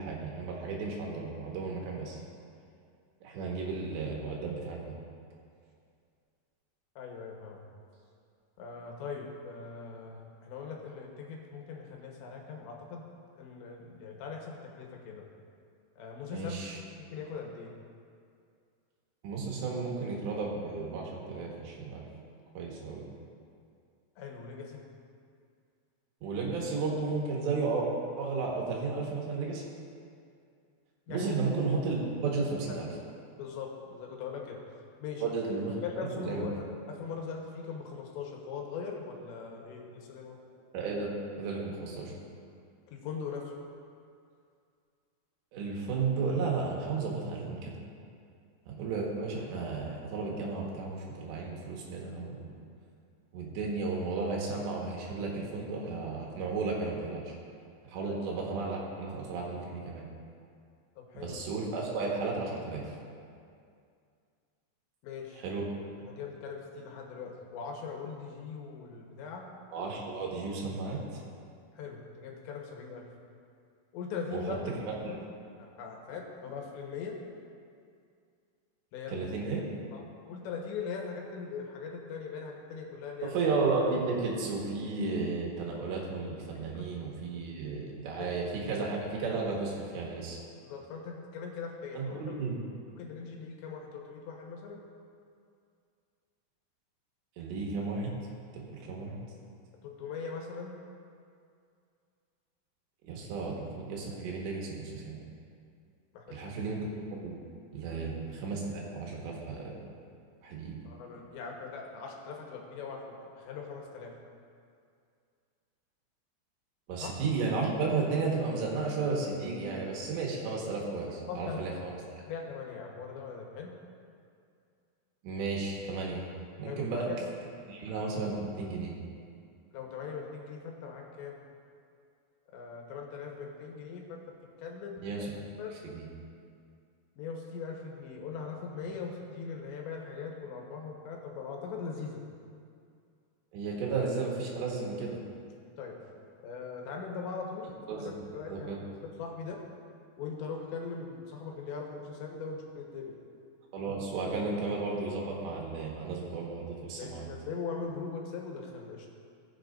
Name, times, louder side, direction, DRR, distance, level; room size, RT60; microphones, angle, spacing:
voice 1, 0.0-2.2 3.2-5.0 16.3-16.8 19.2-22.1 22.6-23.0 26.2-27.9 28.2-29.7 31.1-32.9 35.2-36.5 40.7-42.1 45.5-47.8 48.7-52.5 53.3-57.4 57.9-60.1 61.1-62.9 65.3-65.7 69.7-71.2 74.3-74.6 74.9-75.1 79.1-79.6 83.2-90.4 92.0-92.6 97.4-98.2 98.5-99.2 103.0-105.2 106.3-107.3 107.7-109.8 110.4-110.8 116.9-122.0 125.2-126.2 126.6-127.1 127.7-128.9 135.0-135.3 135.8-136.1 143.5-145.2 147.9-148.1 148.5-148.8 153.7-157.3, right 4 dB, 80° right, -2 dB, 3.7 m, -33 dB
voice 2, 7.0-7.6 8.6-13.0 13.4-15.2 16.0-16.6 17.0-17.7 24.2-24.8 31.1-31.4 33.4-34.6 35.0-35.2 35.8-40.4 42.9-43.5 58.0-58.2 61.0-61.5 65.0-65.4 66.0-69.5 71.7-73.1 73.9-74.6 75.1-75.2 75.6-77.2 78.9-79.3 79.9-83.3 86.8-86.9 90.6-92.2 93.0-94.8 99.8-100.8 106.1-106.5 107.9-108.0 110.9-114.1 117.0-117.1 121.3-121.6 122.2-123.7 126.7-127.2 129.7-131.4 132.5-134.2 134.6-135.3 135.6-135.7 137.2-142.2 145.8-146.0 146.4-147.7 148.3-148.8 149.0-149.6 150.2-153.1 157.0-159.1, left 5 dB, 90° left, 0 dB, 3.5 m, -40 dB
19.0 x 7.7 x 2.6 m, 2.3 s
omnidirectional pair, 5.0 m